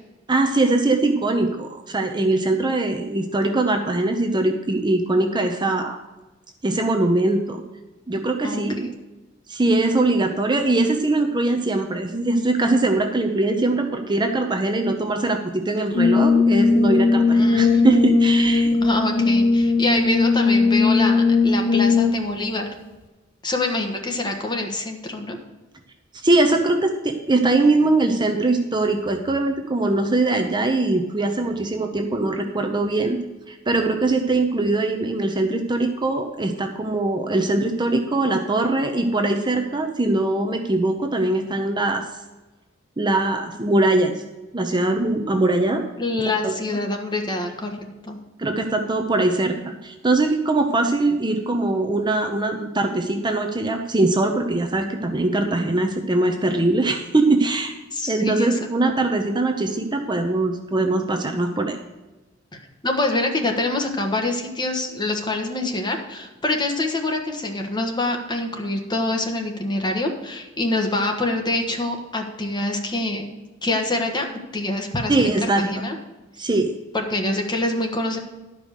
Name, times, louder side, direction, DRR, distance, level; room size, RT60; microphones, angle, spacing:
voice 1, 0.3-6.0 6.6-7.6 8.1-8.9 9.5-18.8 26.2-33.2 33.5-42.0 43.0-44.2 44.5-45.9 46.4-46.5 48.4-57.7 58.1-61.8 75.1-75.6 76.4-76.8, right 2 dB, 25° right, 4 dB, 0.7 m, -21 dB
voice 2, 8.4-8.9 17.3-17.8 18.4-18.5 18.8-22.7 23.4-25.4 46.0-48.2 57.9-59.0 62.8-73.2 73.6-74.3 74.5-75.9 76.9-78.2, left 2 dB, 20° left, 2 dB, 1.5 m, -25 dB
Brass instrument, 15.9-22.3, left 4 dB, 45° left, 0.5 m, -18 dB
11.5 x 5.4 x 6.4 m, 1.1 s
head